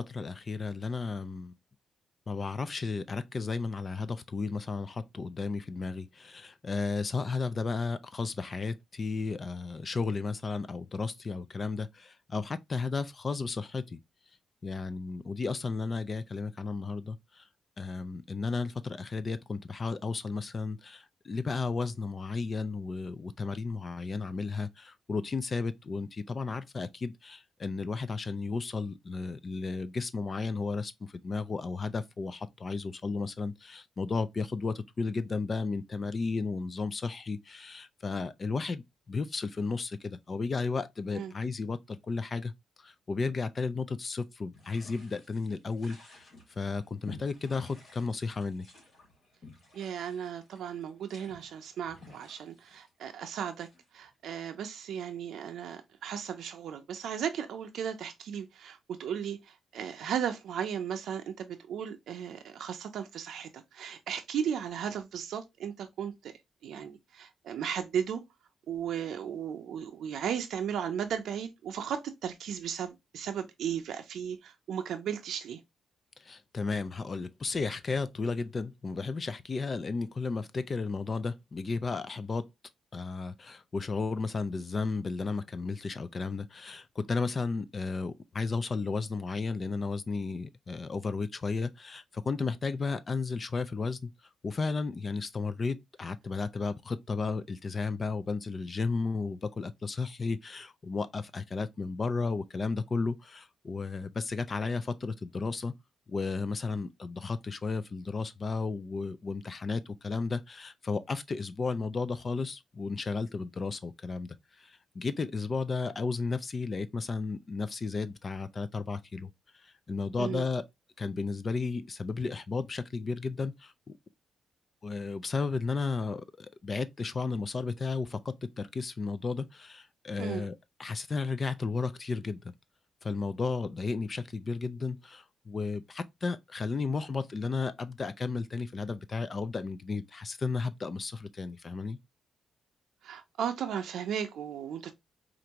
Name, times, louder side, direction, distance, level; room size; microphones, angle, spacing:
voice 1, 0.0-1.5 2.3-14.0 14.6-17.4 17.8-42.5 42.8-46.3 46.6-48.7 76.2-82.5 82.9-94.1 94.4-105.7 106.1-120.7 121.0-124.0 124.8-132.5 133.0-142.0, left 4 dB, 35° left, 0.3 m, -34 dB
sound 1, 44.5-54.1, left 3 dB, 50° left, 2.1 m, -54 dB
voice 2, 49.7-53.7 53.9-66.3 66.6-68.2 68.7-75.6 120.2-120.5 130.2-130.5 143.0-144.9, right 8 dB, 80° right, 0.5 m, -35 dB
4.5 x 2.5 x 2.9 m
cardioid pair, 115°, 0 cm